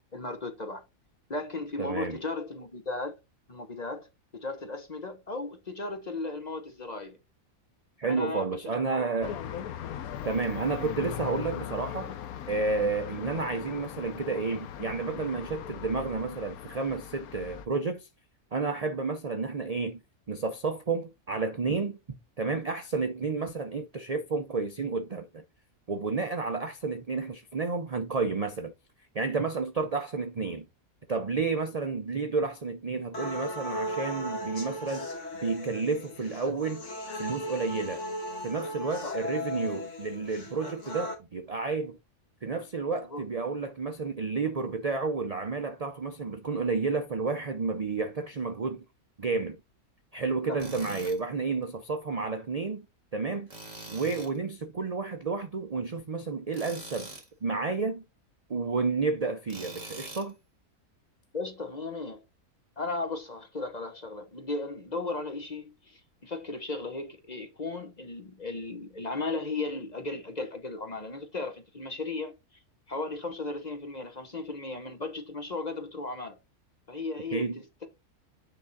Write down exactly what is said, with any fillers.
المردود تبعها. لكن في موضوع تمام. تجارة المبيدات المبيدات تجارة الأسمدة أو تجارة المواد الزراعية، حلو أنا خالص. بشجع انا تمام، انا كنت لسه هقول لك بصراحه، آه ان انا عايزين مثلا كده ايه، يعني بدل ما نشتت دماغنا مثلا في خمس ست بروجكتس، انا احب مثلا ان احنا ايه نصفصفهم على اتنين. تمام، احسن اتنين مثلا انت شايفهم كويسين قدامنا، وبناء على احسن اتنين احنا شفناهم هنقيم مثلا. يعني انت مثلا اخترت احسن اتنين، طب ليه مثلا ليه دول احسن اتنين؟ هتقول لي مثلا عشان بي مثلا بيكلفوا في الاول فلوس قليله، في نفس الوقت الريفينيو للبروجكت ده بيبقى عالي، في نفس الوقت مظبوط. بيقول لك مثلا الليبر بتاعه والعماله بتاعته مثلا بتكون قليله، فالواحد ما بيحتاجش مجهود جامد. حلو كده، انت صح. معايا؟ يبقى احنا ايه نصفصفهم على اتنين. تمام، و... ونمسك كل واحد لوحده ونشوف مثلا ايه الانسب معايا، ونبدا فيه يا باشا. قشطه. قشطة، مية مية. أنا بص أحكي لك على شغلة، بدي ندور على إشي، نفكر بشغلة هيك يكون ال- ال- العمالة هي الأقل أقل أقل عمالة، لأن أنت بتعرف أنت في المشاريع حوالي خمسة وثلاثين بالمئة ل خمسين بالمئة من بادجت المشروع قاعدة بتروح عمالة، فهي هي اكيد.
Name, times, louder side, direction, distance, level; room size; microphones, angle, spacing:
voice 1, 0.1-0.8 1.3-3.2 3.5-4.1 4.3-7.2 8.1-9.0 39.0-39.2 42.9-43.3 50.5-50.6 61.3-62.2 62.8-72.3 72.9-76.4 76.9-77.5, left 3 dB, 35° left, 0.9 m, -36 dB
voice 2, 1.8-2.2 8.0-9.4 10.2-12.1 12.5-18.1 18.5-20.0 20.3-22.0 22.4-25.4 25.9-28.7 29.1-30.7 31.1-35.1 35.4-36.8 37.2-38.0 38.4-42.0 42.4-48.8 49.2-49.6 50.1-52.9 53.1-53.5 53.9-57.1 57.4-58.0 58.5-60.4 77.3-77.6, right 4 dB, 45° right, 0.5 m, -31 dB
sound 1, 9.2-17.7, left 9 dB, 80° left, 1.2 m, -39 dB
sound 2, 33.1-41.1, left 1 dB, 55° left, 2.1 m, -37 dB
Tools, 50.6-51.2 53.5-54.4 56.5-57.3 59.5-60.3, right 2 dB, 30° right, 2.0 m, -43 dB
9.0 x 3.6 x 4.0 m
omnidirectional pair, 1.5 m